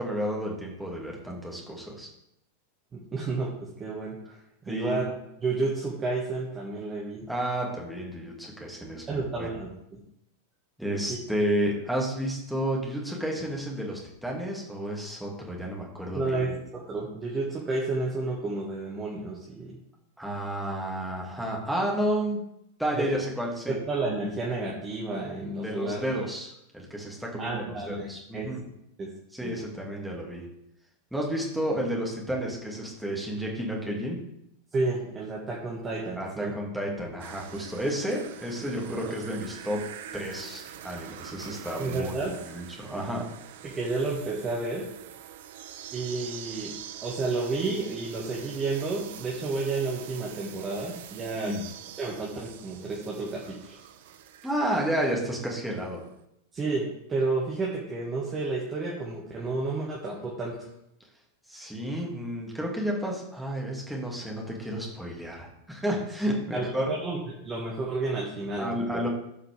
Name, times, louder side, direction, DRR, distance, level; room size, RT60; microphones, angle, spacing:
voice 1, 0.0-2.1 4.7-5.0 7.3-9.5 10.8-16.5 20.2-22.4 22.8-23.8 25.6-28.6 29.3-30.5 31.1-34.2 36.1-39.8 40.1-42.2 42.5-43.2 51.4-51.7 54.4-56.0 61.5-66.9 68.6-69.1, equal, ahead, -3 dB, 2.5 m, -31 dB
voice 2, 3.1-3.5 3.8-4.4 4.7-5.1 5.4-7.3 9.1-10.0 11.1-11.2 16.1-19.7 22.9-23.1 23.7-26.0 27.4-28.1 28.3-28.5 29.0-29.1 29.4-29.5 34.7-36.5 38.9-39.1 41.8-42.4 43.6-44.8 45.9-46.7 47.0-51.5 52.0-53.8 56.5-60.5 66.5-68.8, right 3 dB, 20° right, -4 dB, 2.0 m, -31 dB
sound 1, 37.2-55.7 56.0-56.1, right 10 dB, 55° right, 0.6 m, -45 dB
15.5 x 5.6 x 3.5 m, 0.80 s
figure-of-eight pair, 90°, 0 cm